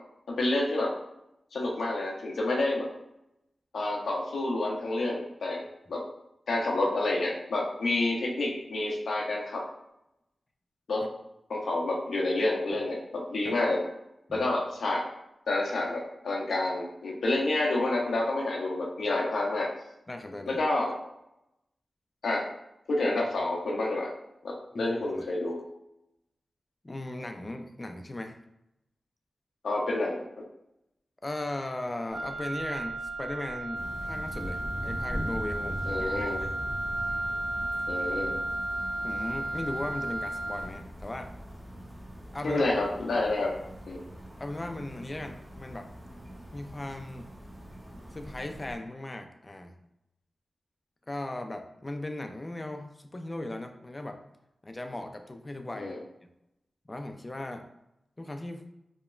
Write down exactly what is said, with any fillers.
มันเป็นเรื่องที่แบบสนุกมากเลยนะถึงจะไม่ได้แบบอ่าต่อสู้ล้วนทั้งเรื่องแต่แบบการขับรถอะไรเงี้ยแบบมีเทคนิคมีสไตล์การขับรถของเขาแบบอยู่ในเรื่องเรื่องเนี้ยแบบดีมากเลยแล้วก็แบบฉากแต่ละฉากแบบอลังการอืมเป็นเรื่องที่น่าดูมากนะคุณดาวต้องไปหาดูแบบมีหลายภาคมากได้ครับได้เลยแล้วก็อ่ะพูดถึงอันดับสองของคุณบ้างดีกว่าแบบเรื่องที่คุณเคยดูอืมหนังหนังใช่ไหมอ๋อเป็นหนังเอ่อเอาเป็นนี่กันสไปเดอร์แมนภาคล่าสุดเลยไอ้ภาคโนเวย์โฮมอืมอืมผมไม่รู้ว่ามันจะเป็นการสปอยไหมแต่ว่าเอาเป็นว่าไม่เป็นไรครับได้ได้ครับอืมเอาเป็นว่ามันอันนี้แล้วกันมันแบบมีความเซอร์ไพรส์แฟนมากๆอ่า ก็แบบมันเป็นหนังแนวซูเปอร์ฮีโร่อยู่แล้วเนอะมันก็แบบอาจจะเหมาะกับทุกเพศทุกวัยอืม แต่ว่าผมคิดว่าด้วยความที่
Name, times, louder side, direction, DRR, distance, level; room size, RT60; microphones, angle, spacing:
voice 1, 0.4-0.9 1.5-2.9 3.7-5.6 5.9-6.0 6.5-9.6 10.9-11.0 11.5-13.8 14.3-15.0 15.5-19.7 20.5-20.9 22.2-22.4 22.9-24.1 24.4-25.6 29.6-30.3 35.9-36.4 37.9-38.4 42.4-43.5 43.9-44.0 55.7-56.0, left 2 dB, 85° left, -2 dB, 0.5 m, -28 dB
voice 2, 20.1-20.6 24.7-24.9 25.1-25.2 26.8-28.4 31.2-35.8 36.2-36.5 39.0-41.3 42.3-42.7 44.4-45.9 46.5-47.3 48.1-49.8 51.1-54.2 54.6-56.0 56.9-57.7 58.2-58.7, left 1 dB, 30° left, 6 dB, 0.3 m, -37 dB
Wind instrument woodwind instrument, 32.1-40.8, right 2 dB, 40° right, 1.2 m, -34 dB
sound 1, 33.7-48.8, equal, 15° right, 0.6 m, -41 dB
3.0 x 2.0 x 2.3 m, 0.85 s
cardioid pair, 60°, 0 cm